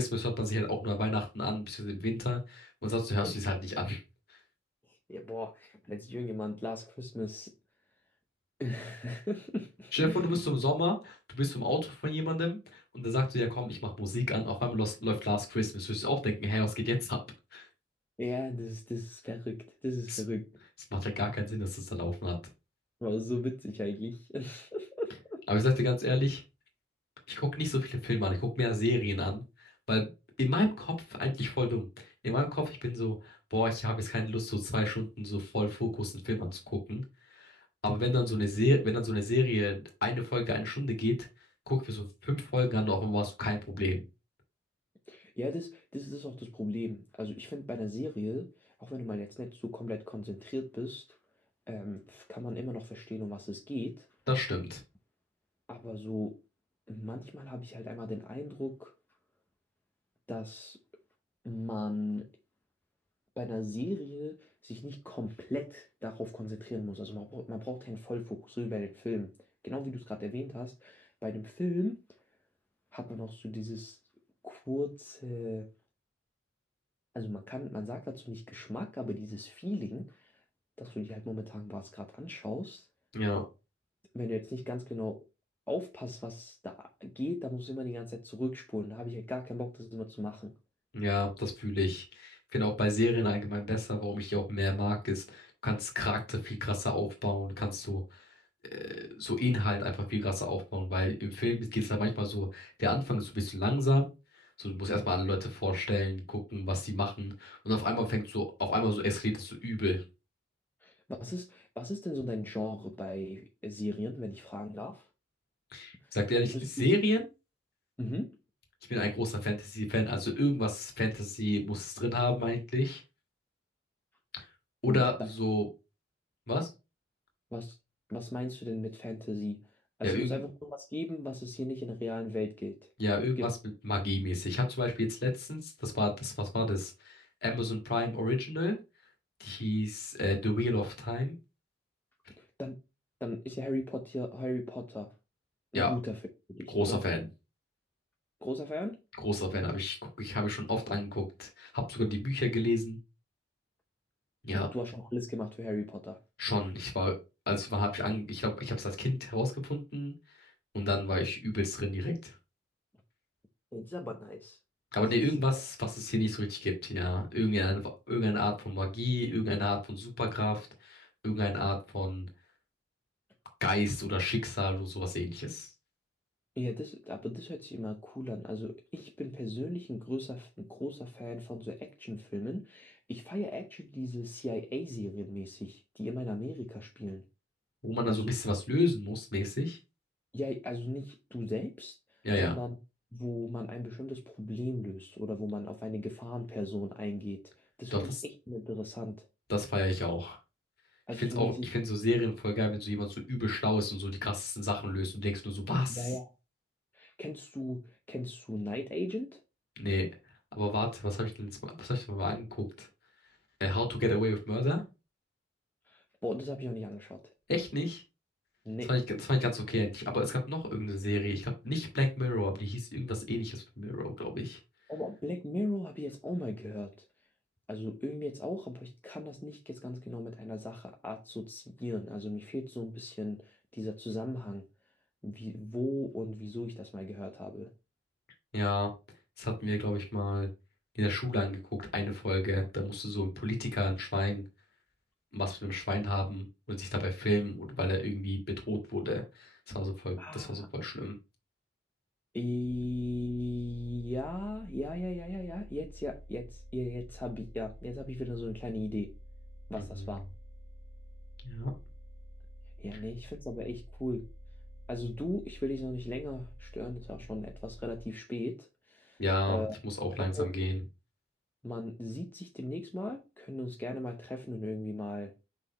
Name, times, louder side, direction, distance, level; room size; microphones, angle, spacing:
voice 1, 0.0-4.0 9.9-17.2 17.5-17.7 20.1-20.2 20.9-22.4 25.5-26.4 27.3-29.4 29.9-30.1 30.4-30.9 31.2-36.6 36.9-37.0 37.4-37.5 37.8-41.1 41.7-44.0 54.3-54.8 83.1-83.4 90.9-98.2 98.7-104.1 104.6-110.0 115.7-117.2 118.9-123.0 124.3-124.4 124.8-125.6 126.5-126.7 130.0-130.4 133.0-133.5 133.8-138.8 139.4-141.3 145.7-145.9 146.7-147.2 149.2-153.0 154.4-154.7 156.4-157.1 157.5-160.1 160.7-162.3 164.9-167.8 168.1-172.3 173.6-175.7 187.8-189.8 192.2-192.6 197.9-198.2 199.5-200.4 201.2-206.1 209.8-210.1 210.5-212.4 212.8-212.9 213.6-214.8 217.5-218.0 218.9-224.6 238.5-238.9 239.4-240.5 240.9-241.6 241.9-244.4 245.3-248.4 248.7-251.1 259.8-260.1 261.4-261.7 269.2-269.6 269.8-270.8, left 1 dB, 60° left, 1.8 m, -31 dB
voice 2, 4.9-7.5 8.6-10.4 18.2-20.5 23.0-25.4 45.1-51.0 51.7-54.1 55.7-56.4 56.9-58.9 60.3-60.8 61.4-62.3 63.4-69.3 69.6-72.0 72.9-74.0 74.4-75.7 77.1-80.3 80.8-82.9 84.1-85.2 85.7-90.5 110.8-110.9 111.2-115.1 116.4-116.6 118.0-118.3 124.9-125.1 127.5-127.7 128.1-129.6 130.0-132.9 133.4-133.5 142.4-142.8 143.2-145.1 145.7-146.2 146.5-147.0 148.4-149.0 154.7-156.2 163.7-164.6 165.0-165.4 176.6-187.2 188.0-188.2 190.3-192.0 192.3-192.8 193.1-197.4 197.8-199.3 201.1-201.7 205.9-206.3 206.9-209.4 215.9-217.2 218.7-218.9 224.9-226.9 227.7-234.6 235.2-237.7 250.2-250.7 252.3-259.1 259.7-260.2 262.8-264.2 264.9-269.2 269.5-269.7 270.2-270.5 271.6-275.3, left 1 dB, 10° left, 0.7 m, -38 dB
sound 1, 252.6-268.1, equal, 85° right, 1.7 m, -49 dB
5.5 x 4.1 x 4.2 m
head